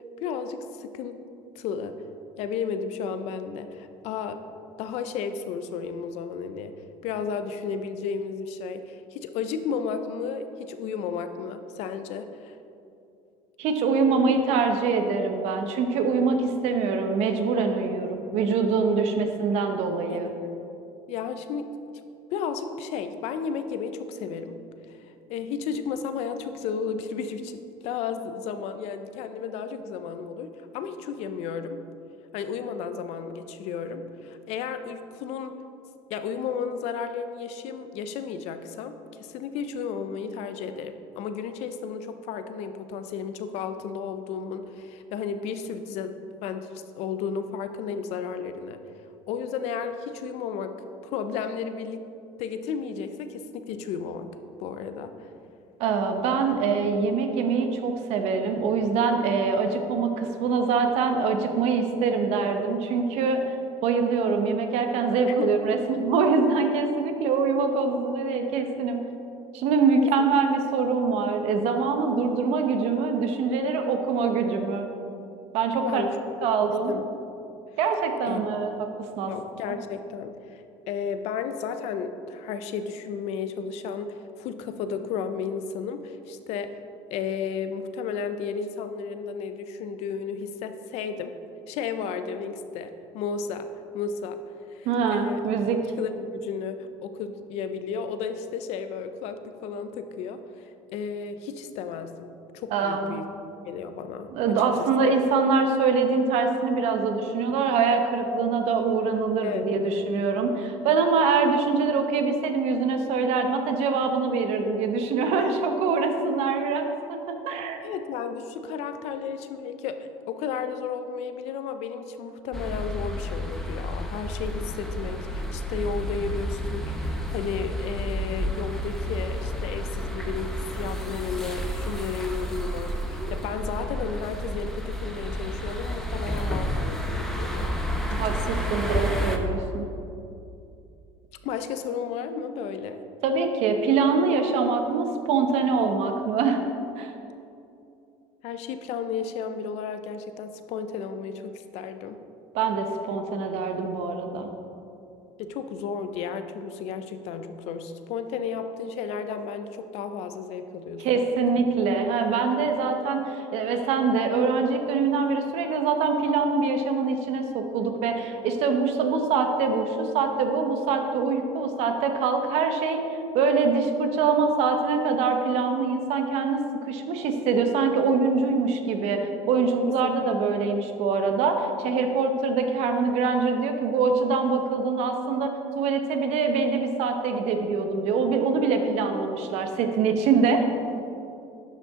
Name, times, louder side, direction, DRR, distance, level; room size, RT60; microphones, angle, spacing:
voice 1, 0.2-1.2 1.5-1.9 2.4-4.4 4.8-6.7 7.0-12.6 20.1-20.3 21.1-21.7 22.3-24.6 24.9-31.8 32.3-35.5 36.1-46.2 46.4-48.8 49.3-50.7 51.0-52.1 52.4-54.3 54.6-55.3 65.3-65.5 70.0-70.1 75.8-77.0 78.2-78.8 79.3-86.7 87.1-91.3 91.7-93.7 93.9-94.4 94.7-95.4 96.0-103.3 103.6-104.9 109.4-110.1 115.4-115.5 117.8-138.6 141.4-143.0 148.4-152.2 155.4-161.1, left 6 dB, 70° left, 9 dB, 0.6 m, -33 dB
voice 2, 13.6-20.3 55.8-63.4 63.8-69.0 69.5-74.9 75.5-76.0 76.4-76.9 77.8-78.7 79.2-79.3 94.8-95.8 102.7-103.3 104.3-117.8 138.1-139.9 143.2-146.6 147.0-147.1 152.5-154.5 161.0-173.0 173.3-176.6 176.9-190.6, right 4 dB, 70° right, 6 dB, 0.9 m, -24 dB
sound 1, 122.5-139.4, equal, 5° left, 0.8 m, -30 dB
11.5 x 5.4 x 3.7 m, 2.7 s
cardioid pair, 115°, 11 cm